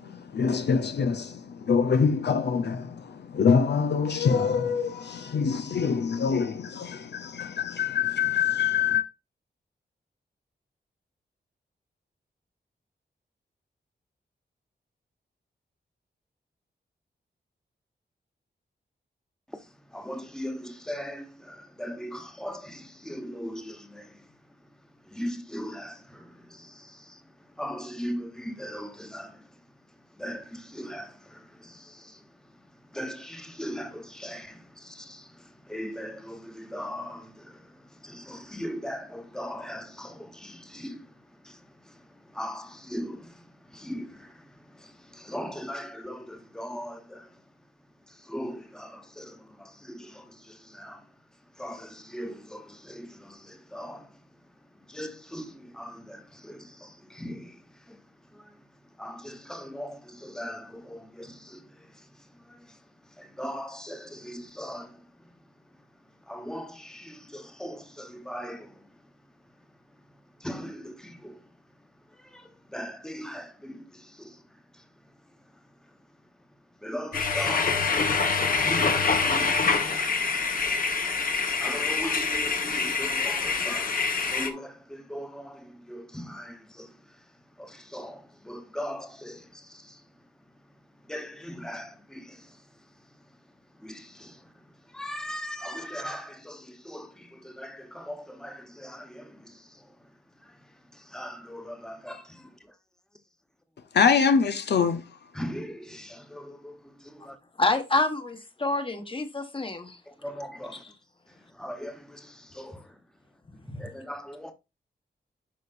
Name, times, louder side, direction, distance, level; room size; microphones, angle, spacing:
voice 1, 0.0-9.1 103.9-105.0, left 6 dB, 70° left, 0.7 m, -25 dB
voice 2, 19.5-102.7 105.3-107.4 110.1-110.8 111.3-113.1 113.6-114.5, equal, 5° left, 1.2 m, -41 dB
sound 1, 77.1-84.5, left 4 dB, 50° left, 1.4 m, -25 dB
voice 3, 107.6-110.0, left 2 dB, 30° left, 1.4 m, -27 dB
11.5 x 4.9 x 2.5 m
wide cardioid pair, 110°, 18 cm